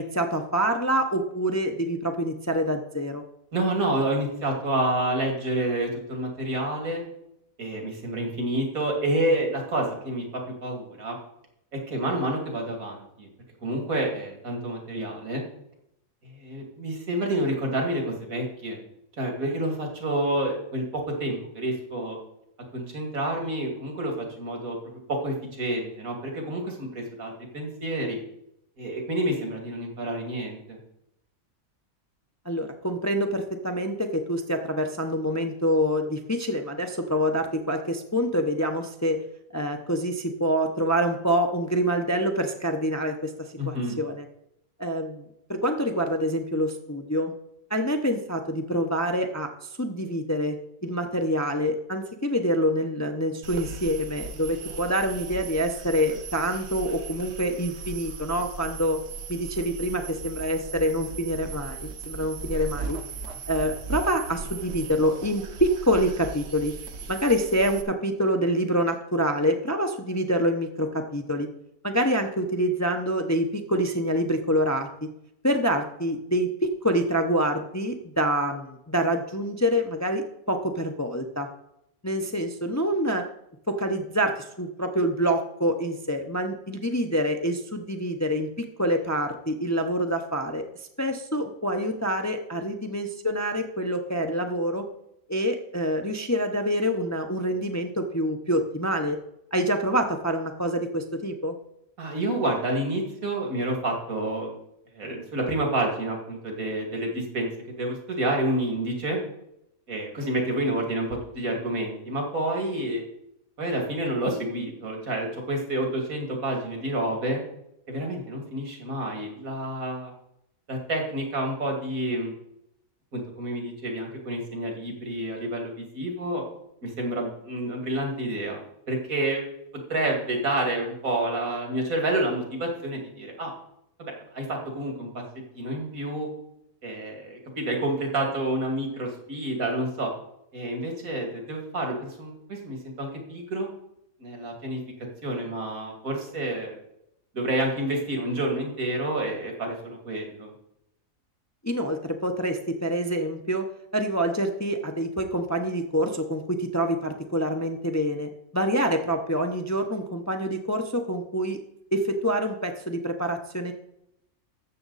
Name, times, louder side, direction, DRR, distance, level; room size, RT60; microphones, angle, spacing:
voice 1, 0.0-3.2 32.4-39.2 39.5-44.2 44.8-47.3 47.7-50.6 50.8-59.0 59.3-63.0 63.5-66.7 67.1-71.5 71.8-74.9 75.4-81.5 82.0-83.3 83.7-94.9 95.3-99.2 99.5-101.6 151.6-161.6 161.9-163.7, equal, 15° left, 5 dB, 0.6 m, -26 dB
voice 2, 3.5-7.0 7.6-10.2 10.6-11.2 11.7-13.3 13.6-15.4 16.2-18.8 19.2-22.2 22.7-24.8 25.1-28.2 28.8-30.8 43.6-44.0 102.0-104.6 104.9-109.2 109.9-113.0 113.6-117.4 117.9-120.1 120.7-122.3 123.1-126.4 126.8-128.6 128.9-129.5 129.9-133.5 134.0-135.2 135.5-136.3 136.8-140.1 140.5-143.7 144.2-144.8 145.2-146.7 147.3-150.5, right 1 dB, 80° right, 1 dB, 2.8 m, -29 dB
sound 1, 53.4-67.8, right 4 dB, 55° right, 1.2 m, -37 dB
13.5 x 7.3 x 4.1 m, 0.79 s
omnidirectional pair, 1.4 m